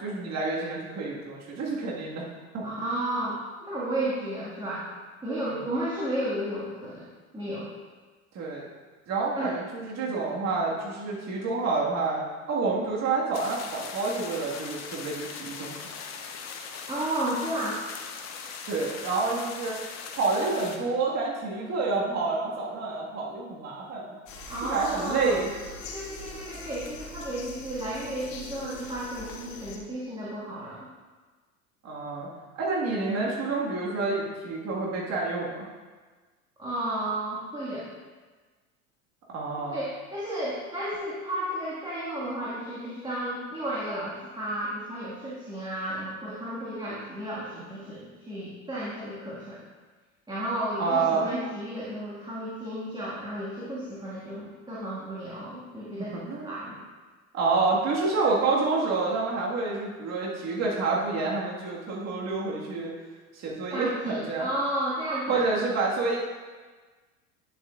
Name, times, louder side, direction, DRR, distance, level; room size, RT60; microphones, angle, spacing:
voice 1, 0.0-2.3 2.5-2.6 8.3-8.6 9.1-15.7 18.7-19.8 20.1-24.2 24.7-25.5 31.8-32.3 32.6-35.7 39.3-39.8 50.8-51.3 56.1-56.5 57.3-62.9 63.3-64.5 65.3-66.2, right 3 dB, 40° right, -4 dB, 1.9 m, -28 dB
voice 2, 2.7-4.8 5.2-7.1 7.3-7.7 9.3-9.5 16.9-17.8 24.5-25.3 25.8-30.9 36.6-37.9 39.7-49.6 50.3-56.8 63.7-65.5, right 1 dB, 10° right, -8 dB, 2.0 m, -33 dB
sound 1, 13.3-20.8, left 6 dB, 40° left, 1.1 m, -40 dB
sound 2, 24.3-29.8, left 3 dB, 55° left, 1.6 m, -42 dB
10.5 x 7.5 x 2.5 m, 1.4 s
hypercardioid pair, 80°, 42 cm